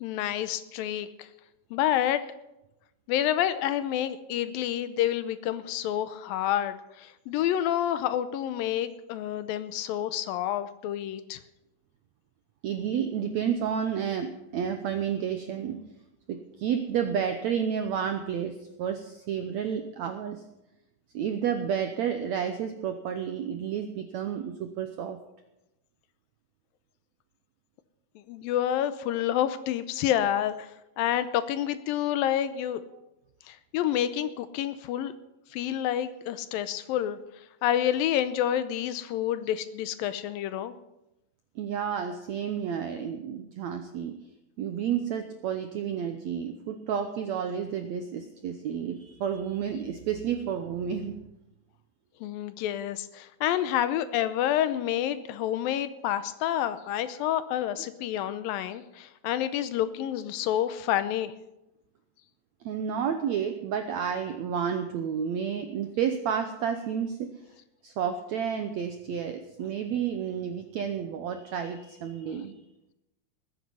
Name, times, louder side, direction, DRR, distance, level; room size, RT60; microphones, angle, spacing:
voice 1, 0.0-1.3 1.7-2.2 3.1-11.4 28.3-32.8 33.5-35.1 35.5-37.2 37.6-40.7 52.2-61.3, left 11 dB, 80° left, 12 dB, 2.4 m, -28 dB
voice 2, 12.6-15.8 16.3-20.4 21.1-25.2 41.6-44.2 44.6-51.2 62.6-67.3 67.8-72.6, right 8 dB, 80° right, 7 dB, 1.6 m, -31 dB
20.0 x 9.8 x 5.5 m, 0.93 s
omnidirectional pair, 4.3 m